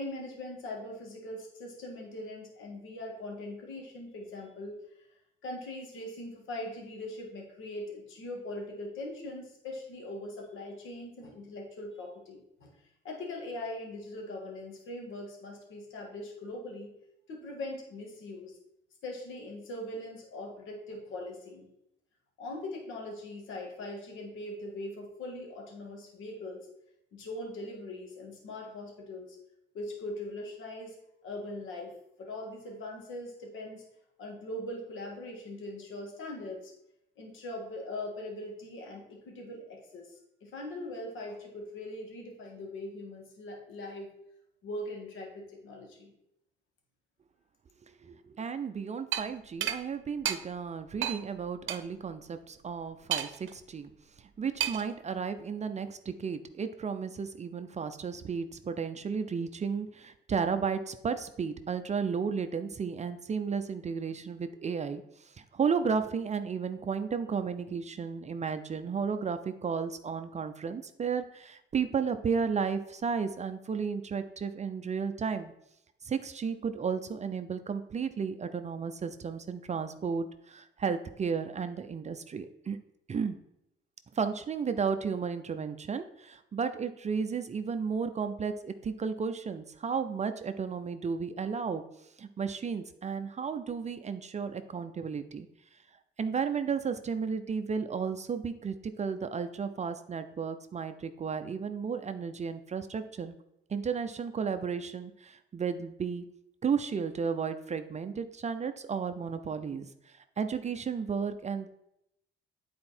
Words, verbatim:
management, cyber physical system maintenance, and V R content creation. For example, countries racing for five G leadership may create geopolitical tensions, especially over supply chains and intellectual property. Ethical A I and digital governance frameworks must be established globally to prevent misuse, especially in surveillance or predictive policy. On the technology side, five G can pave the way for fully autonomous vehicles, drone deliveries, and smart hospitals, which could revolutionize urban life. But all these advances depends on global collaboration to ensure standards, interoperability, and equitable access. If handled well, five G could really redefine the way humans li- live, work, and interact with technology. And beyond five G, I have been re- uh, reading about early concepts of five six G, which might arrive in the next decade. It promises even faster speeds, potentially reaching terabytes per speed, ultra low latency, and seamless integration with A I. Holography and even quantum communication. Imagine holographic calls on conference where people appear life size and fully interactive in real time. six G could also enable completely autonomous systems in transport, healthcare, and the industry, functioning without human intervention. But it raises even more complex ethical questions. How much autonomy do we allow machines, and how do we ensure accountability? Environmental sustainability will also be critical. The ultra fast networks might require even more energy and infrastructure. International collaboration will be crucial to avoid fragmented standards or monopolies. Education, work, and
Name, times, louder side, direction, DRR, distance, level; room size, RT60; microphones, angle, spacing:
voice 1, 0.0-4.8 5.4-16.9 17.3-18.5 19.0-21.7 22.4-26.7 27.1-29.4 29.7-31.0 31.2-31.9 32.2-33.8 34.2-36.7 37.2-44.1 44.6-46.1, left 1 dB, 80° left, 1 dB, 2.1 m, -41 dB
voice 2, 47.9-53.9 54.4-75.5 76.0-82.8 83.1-83.4 84.1-95.5 96.2-103.4 103.7-106.2 106.6-111.7, right 6 dB, 35° right, 9 dB, 0.5 m, -33 dB
sound 1, 49.1-49.2 49.6-49.8 50.2-50.4 51.0-51.2 51.7-51.8 53.1-53.5 54.6-54.9, right 10 dB, 75° right, 0.7 m, -31 dB
9.3 x 4.4 x 4.3 m, 0.80 s
cardioid pair, 90°, 20 cm